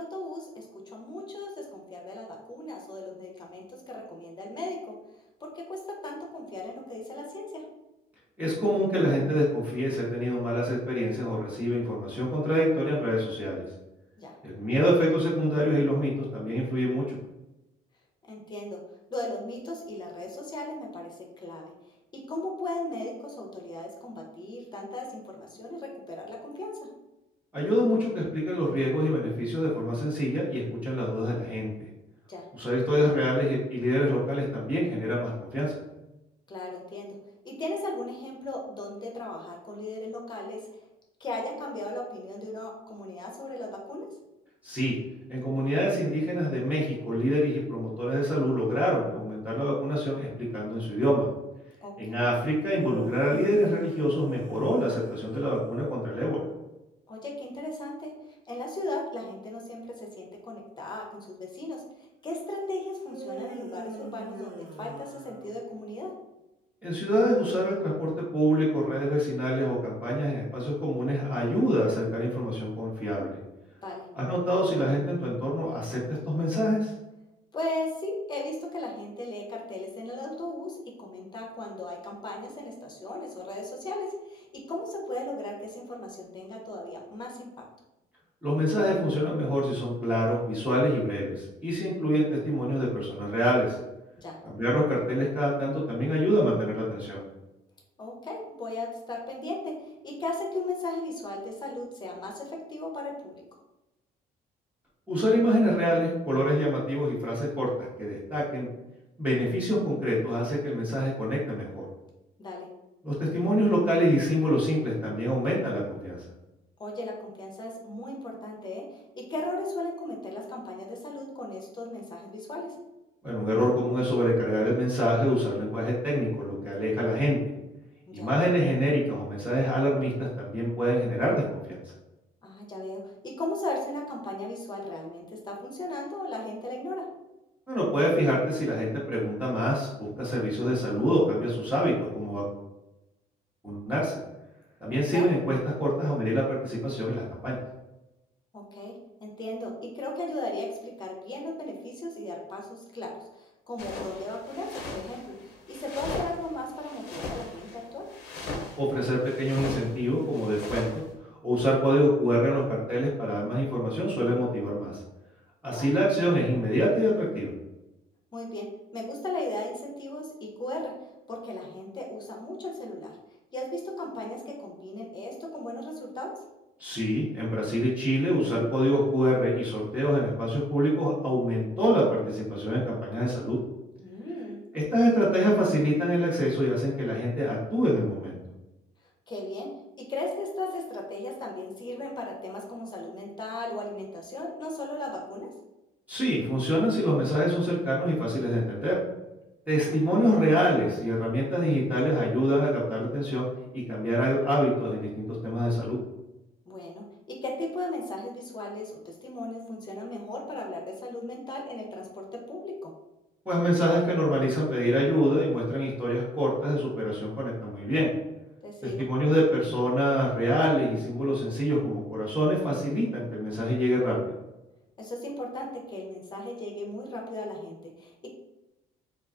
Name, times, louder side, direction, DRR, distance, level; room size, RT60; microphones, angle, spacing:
voice 1, 0.0-4.9 5.4-7.6 14.2-14.4 18.3-18.8 19.1-21.7 22.1-26.7 32.3-32.5 36.5-37.2 37.4-40.6 41.2-44.1 51.8-52.2 57.1-58.1 58.5-61.8 62.2-66.1 73.8-74.1 77.5-87.5 94.2-94.4 98.0-103.3 112.4-112.7 116.8-122.8 128.1-128.3 132.4-137.1 145.1-145.3 148.5-148.9 149.2-158.1 165.7-166.0 168.3-168.7 168.9-170.9 171.3-173.2 173.5-176.3 184.0-184.6 189.3-189.7 190.0-195.5 199.9-200.0 206.7-212.9 218.6-219.1 225.0-228.3, left 2 dB, 25° left, 0 dB, 0.6 m, -36 dB
voice 2, 8.4-13.6 14.4-17.2 27.5-31.7 32.6-35.8 44.6-44.9 45.3-51.3 52.0-56.4 66.8-73.4 74.1-76.0 76.3-76.9 88.4-93.8 94.4-97.2 105.1-107.7 108.0-108.7 109.2-111.8 113.0-116.2 123.2-127.5 128.1-131.8 137.7-142.4 143.6-144.1 144.8-147.6 158.8-161.0 161.4-165.0 165.6-167.5 176.8-183.6 184.7-188.4 196.1-198.9 199.7-203.5 203.7-206.0 213.5-218.1 219.0-224.3, equal, 10° right, -7 dB, 0.8 m, -26 dB
sound 1, 52.6-55.9 63.0-66.0, right 4 dB, 80° right, 0.5 m, -43 dB
sound 2, 153.8-161.0, left 2 dB, 85° left, 0.5 m, -39 dB
2.4 x 2.2 x 2.4 m, 0.94 s
cardioid pair, 110°, 17 cm